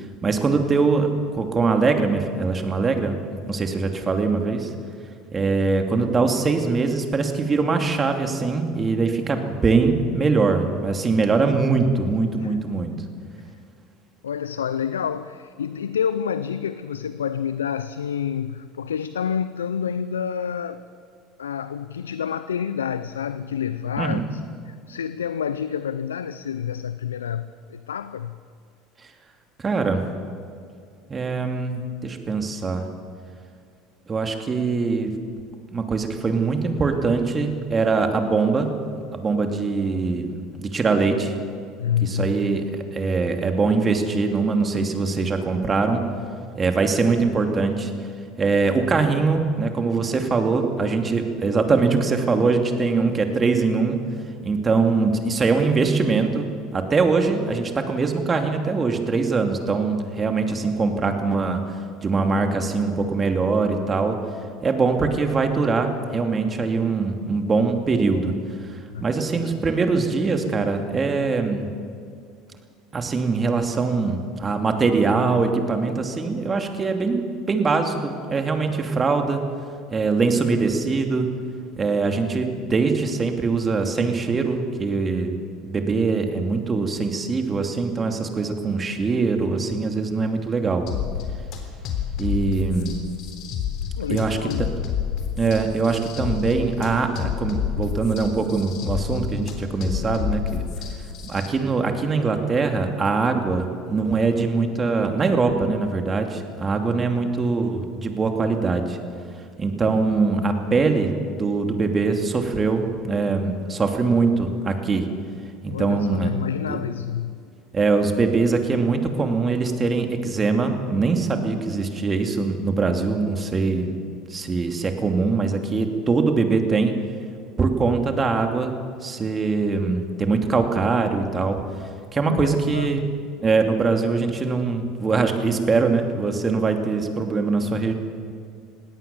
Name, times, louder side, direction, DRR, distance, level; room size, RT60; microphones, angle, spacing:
voice 1, 0.0-3.2 3.5-4.7 5.3-12.9 24.0-24.2 29.6-30.0 31.1-32.8 34.1-35.1 35.7-38.7 39.1-41.3 42.0-42.6 42.9-46.0 46.6-47.9 48.4-54.0 54.4-61.6 62.0-64.2 64.6-68.3 68.6-68.7 69.0-71.7 72.9-79.4 79.9-81.3 81.8-85.4 85.6-90.9 92.2-93.0 94.1-94.5 95.4-100.6 101.2-109.0 109.6-115.0 115.6-116.3 116.7-116.8 117.7-124.0 124.3-126.9 127.6-128.7 129.0-131.6 132.1-133.1 133.4-137.9, right 4 dB, 30° right, 5 dB, 2.9 m, -22 dB
voice 2, 14.2-20.8 21.4-24.4 24.7-28.4 41.8-42.6 68.9-69.5 94.0-94.7 115.7-117.5 132.3-133.1, left 8 dB, 90° left, 14 dB, 0.5 m, -28 dB
sound 1, 90.9-101.5, left 8 dB, 55° left, 3.5 m, -29 dB
21.0 x 17.0 x 7.2 m, 2.3 s
hypercardioid pair, 75°, 0 cm